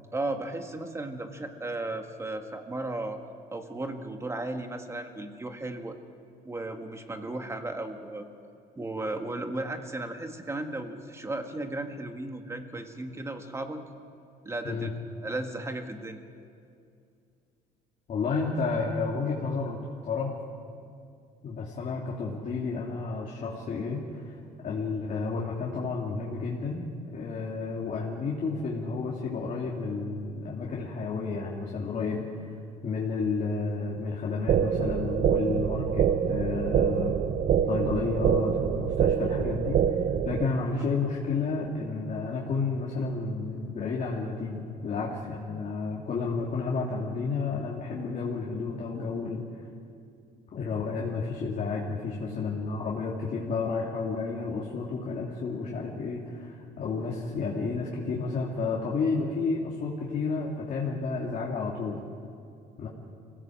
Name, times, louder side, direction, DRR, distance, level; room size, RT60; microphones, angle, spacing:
voice 1, 0.1-3.2 3.5-6.0 6.4-8.3 8.8-13.8 14.5-15.0 15.2-16.2 40.8-40.9, right 2 dB, 15° right, 5 dB, 1.9 m, -35 dB
voice 2, 18.1-19.8 20.0-20.3 21.4-24.4 24.6-32.3 32.8-37.1 37.7-40.0 40.2-49.4 50.5-62.0 62.8-62.9, left 4 dB, 50° left, -3 dB, 2.9 m, -31 dB
sound 1, 34.5-40.5, right 8 dB, 45° right, 0.7 m, -25 dB
24.5 x 16.5 x 7.6 m, 2.4 s
cardioid pair, 110°, 17 cm